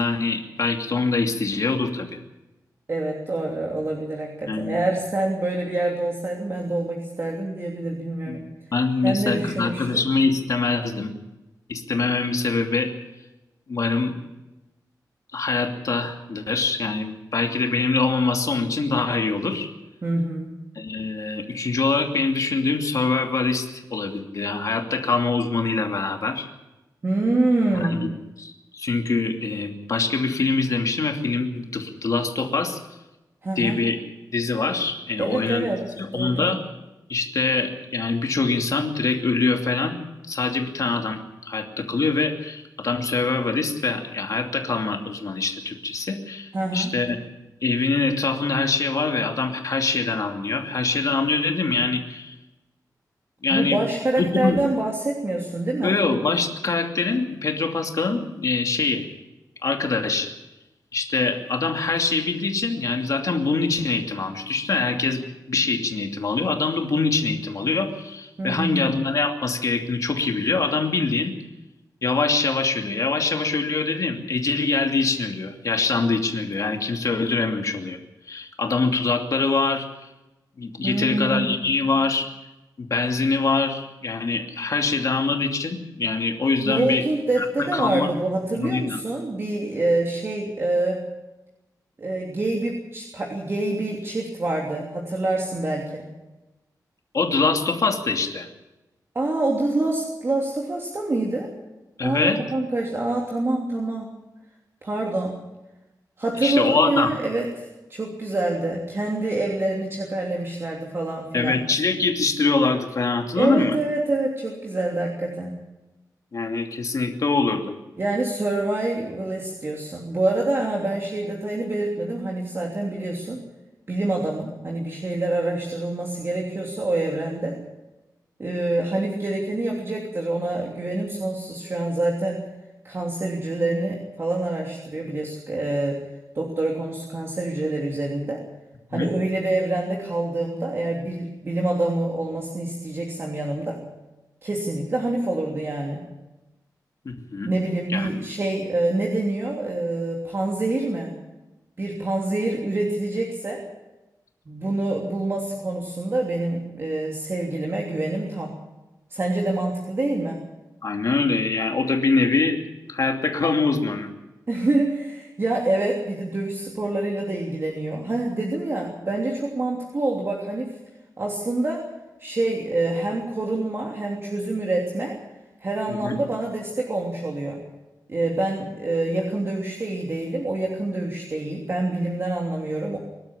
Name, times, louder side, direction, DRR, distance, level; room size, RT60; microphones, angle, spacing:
voice 1, 0.0-2.2 4.5-4.8 8.2-8.4 8.7-11.1 11.7-12.9 13.7-14.1 15.3-19.7 20.8-23.7 23.9-26.5 27.8-28.1 28.4-32.8 33.6-34.0 34.3-35.7 36.0-36.6 37.1-40.0 40.3-47.2 47.6-52.3 53.4-53.8 54.2-54.6 55.8-59.0 59.6-60.3 60.9-65.2 65.5-71.3 72.0-78.0 78.3-79.9 80.6-82.3 82.8-87.0 87.4-88.1 88.6-89.0 97.1-98.5 102.0-102.4 106.4-107.2 111.3-113.8 116.3-117.7 138.9-139.1 147.0-147.5 147.9-148.1 160.8-162.6 162.9-164.1 175.9-176.2, left 4 dB, 55° left, 3 dB, 2.7 m, -24 dB
voice 2, 2.9-8.5 9.0-10.0 20.0-20.6 27.0-28.1 33.4-33.8 35.2-35.9 36.1-36.5 46.5-46.9 53.5-56.0 68.4-68.8 80.8-81.6 86.6-91.0 92.0-96.1 99.1-101.5 102.0-104.1 104.8-105.4 106.2-111.6 113.3-115.6 118.0-123.4 123.9-127.6 128.4-132.5 132.8-136.0 136.3-138.4 138.9-143.8 144.4-146.1 147.4-151.1 151.8-153.6 154.5-158.5 159.1-160.4 164.5-170.8 171.2-171.8 172.2-175.2 175.6-177.6 178.1-183.0, right 2 dB, 35° right, -1 dB, 3.2 m, -26 dB
24.5 x 12.0 x 10.0 m, 1.0 s
wide cardioid pair, 130°, 7 cm